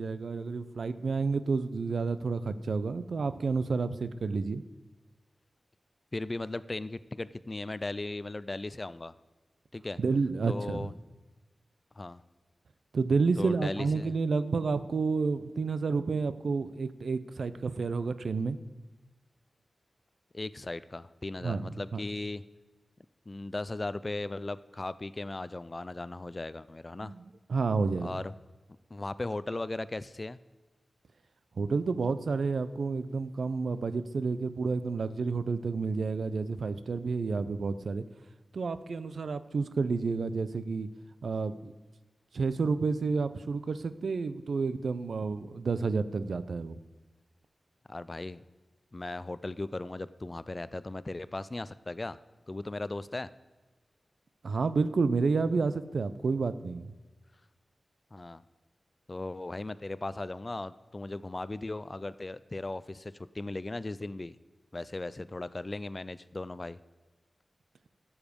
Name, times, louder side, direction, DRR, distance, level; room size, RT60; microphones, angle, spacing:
voice 1, 0.0-4.6 10.0-10.9 12.9-18.6 21.4-22.0 27.0-28.2 31.6-38.0 38.5-40.9 41.2-41.7 42.3-46.7 54.4-56.9, right 4 dB, 80° right, 14 dB, 0.5 m, -30 dB
voice 2, 6.1-9.1 9.7-10.0 10.5-10.9 12.0-12.2 13.4-14.1 20.3-22.4 23.3-27.1 28.0-28.3 28.9-30.4 47.9-48.4 48.9-52.2 52.5-53.3 58.1-58.4 59.1-64.4 64.7-66.8, left 2 dB, 30° left, 16 dB, 0.3 m, -37 dB
13.0 x 7.2 x 5.2 m, 1.2 s
wide cardioid pair, 115°, 0 cm